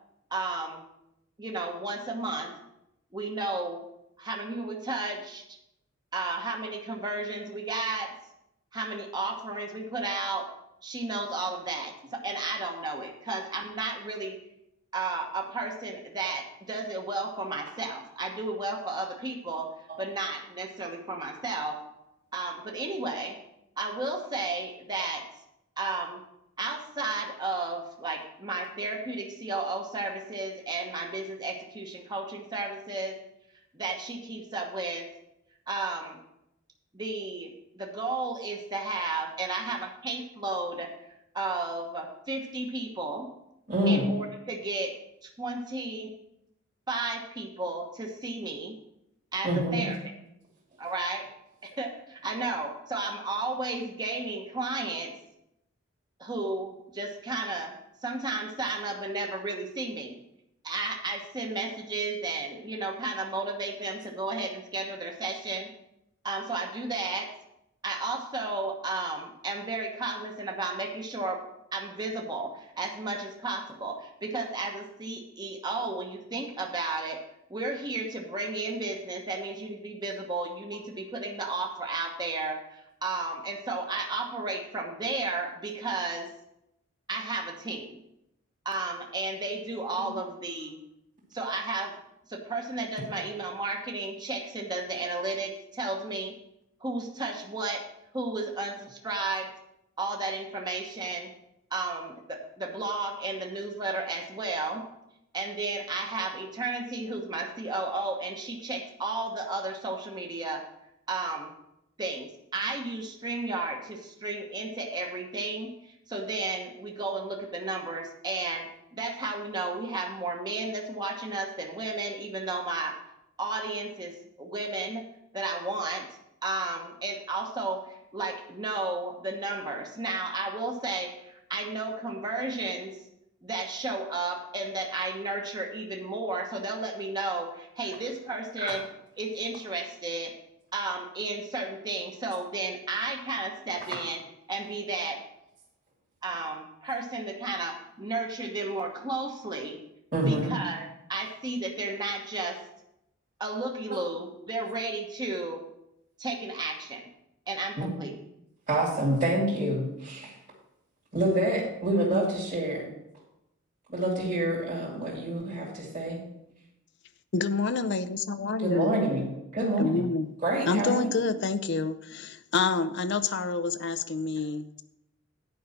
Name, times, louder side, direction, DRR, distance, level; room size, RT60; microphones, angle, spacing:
voice 1, 0.3-0.8 1.4-2.5 3.1-3.8 4.2-5.6 6.1-8.2 8.7-10.5 10.8-14.4 14.9-19.7 20.0-21.8 22.3-23.4 23.8-25.2 25.8-26.2 26.6-33.2 33.7-35.1 35.7-36.2 36.9-37.5 37.8-40.9 41.3-43.3 43.9-45.0 45.2-46.1 46.9-48.7 49.3-50.0 50.8-51.3 51.7-55.1 56.2-57.7 58.0-60.1 60.6-65.7 66.2-67.3 67.8-71.4 71.7-77.2 77.5-82.6 83.0-86.3 87.1-88.0 88.6-90.8 91.3-92.0 92.3-96.3 96.8-97.8 98.1-99.5 100.0-101.3 101.7-104.8 105.3-110.7 111.1-111.5 112.0-123.0 123.4-125.0 125.3-126.0 126.4-133.0 133.4-138.9 139.2-140.3 140.7-144.2 144.5-145.2 146.2-149.8 150.3-152.6 153.4-155.6 156.2-157.1 157.5-158.1, right 3 dB, 20° right, 1 dB, 1.1 m, -33 dB
voice 2, 43.7-44.1 49.4-49.9 90.0-90.1 138.6-138.7 150.1-150.6 157.8-157.9 158.7-160.3 161.1-162.8 163.9-166.2 168.6-169.3 169.5-170.0 170.4-171.2, right 1 dB, 40° right, -6 dB, 2.4 m, -27 dB
voice 3, 167.3-168.9 169.8-170.3 170.7-174.8, left 4 dB, 55° left, 13 dB, 0.6 m, -28 dB
10.0 x 5.4 x 5.8 m, 0.82 s
head